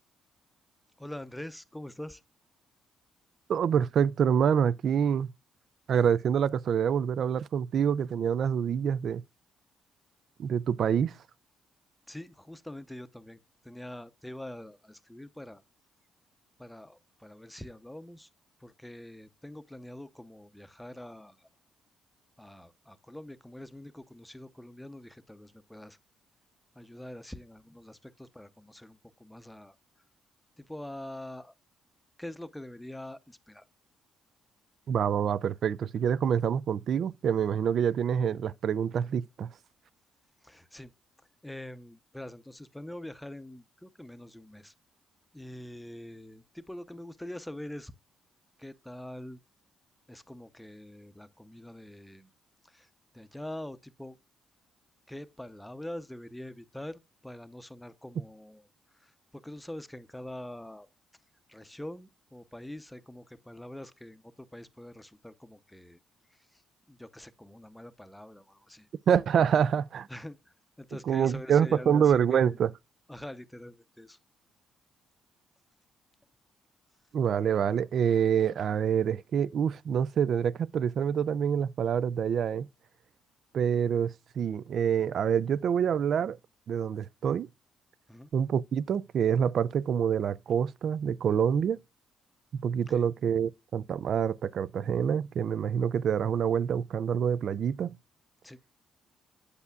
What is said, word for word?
Hola Andrés, ¿cómo estás? Todo perfecto, hermano. Aquí agradeciendo la casualidad de volver a hablar contigo, que tenía unas dudillas de, de tu país. Sí, justamente yo también tenía, te iba a, a escribir para, para, para ver si hablábamos, porque tengo planeado como viajar a, a, a Colombia. Como eres mi único conocido colombiano, dije tal vez me puedas ayudar así en algunos aspectos para conocer un poco más a, tipo a, qué es lo que debería esperar. Va, va, va, perfecto. Si quieres comenzamos contigo, que me imagino que ya tienes eh, las preguntas listas. Sí, em, verás, entonces planeo viajar en creo que menos de un mes. Y tipo lo que me gustaría saber es qué tal es como que la comida de, de allá o tipo qué palabras debería evitar para no sonar como... Porque tú sabes que en cada región o país hay como que palabras que en otro país puede resultar como que, yo qué sé, como una mala palabra o algo así. Entonces quería Como que saber si quedas hay algo pasando así que... vergüenza. Ajá, literalmente eso. Vale, vale. Eh, a ver, es que, uff, no sé, tendría que actualizarme tú también en las palabras de allá, ¿eh? Pero sí, eh, a ver, yo te voy a hablar de donde estoy Ujú. un poquito, que es la parte como de la costa de Colombia. Un Ok, poquito lo que es Santa Marta, Cartagena, que me imagino que te darás una vuelta buscando algo de playita. sí.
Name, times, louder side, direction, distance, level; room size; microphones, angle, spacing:
voice 1, 1.0-2.2 12.1-15.6 16.6-18.3 18.6-21.5 22.4-26.0 26.7-29.7 30.6-31.5 32.2-33.6 40.4-40.9 41.4-44.7 45.3-47.9 48.6-49.4 50.1-52.3 52.6-54.2 55.1-58.7 58.9-60.9 61.5-66.0 66.3-66.6 66.9-68.9 70.1-72.6 73.1-74.2 88.1-88.3 92.7-93.1 98.4-98.6, left 1 dB, 5° left, 0.6 m, -44 dB
voice 2, 3.5-5.3 5.9-9.2 10.4-11.1 34.9-39.5 69.1-70.1 71.1-72.7 77.1-82.7 83.5-86.4 86.7-87.5 88.3-91.8 92.6-98.0, right 8 dB, 60° right, 0.3 m, -26 dB
8.2 x 8.1 x 2.3 m
cardioid pair, 90°, 0 cm